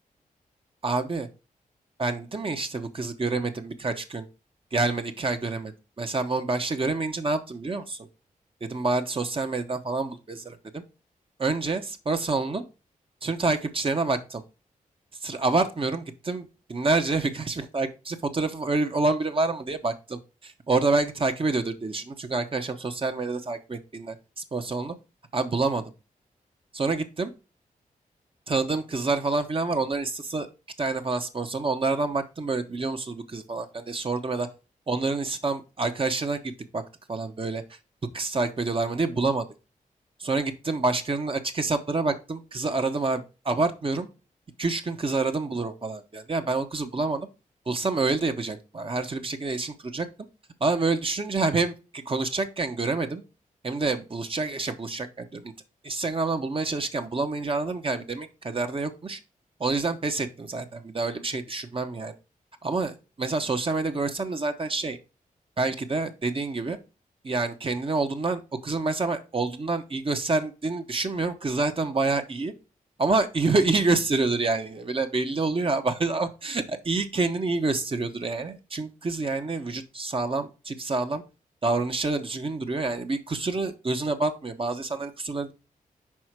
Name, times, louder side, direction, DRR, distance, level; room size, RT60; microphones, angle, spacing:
voice 1, 0.8-1.3 2.0-4.3 4.7-8.1 8.7-10.8 11.4-12.6 13.2-14.4 15.2-25.0 25.3-25.8 26.7-27.3 28.5-30.5 30.8-34.5 34.9-36.8 37.1-37.6 38.1-39.4 40.2-44.1 44.6-47.3 47.7-50.1 50.6-53.2 53.6-55.5 55.8-59.2 59.6-62.1 62.6-65.0 65.6-66.8 67.2-72.5 73.0-81.2 81.6-85.5, right 3 dB, 40° right, 6 dB, 1.2 m, -27 dB
6.1 x 4.9 x 4.6 m, 0.30 s
cardioid pair, 70°, 14 cm